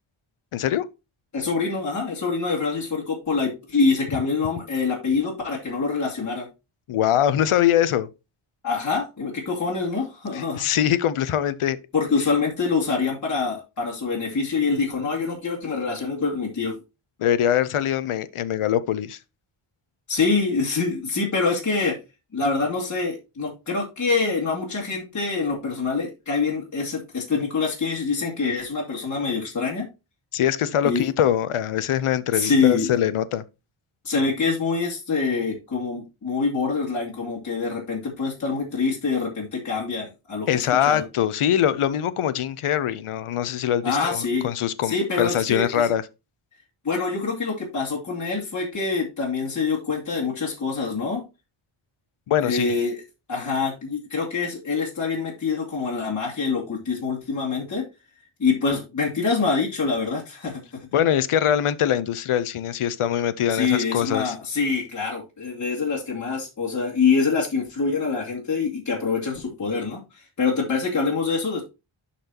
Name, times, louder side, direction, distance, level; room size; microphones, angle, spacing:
voice 1, 0.5-0.8 6.9-8.1 10.3-11.8 17.2-19.2 30.3-33.4 40.5-46.0 52.3-52.7 60.9-64.3, left 10 dB, 85° left, 0.8 m, -23 dB
voice 2, 1.3-6.5 8.6-10.6 11.9-16.8 20.1-22.0 22.3-29.9 30.8-31.1 32.3-32.9 34.0-41.0 43.8-44.5 44.8-45.9 46.8-51.2 52.4-53.0 53.3-57.8 58.4-60.9 63.5-71.6, left 4 dB, 35° left, 2.6 m, -25 dB
11.5 x 4.3 x 2.9 m
wide cardioid pair, 155°, 49 cm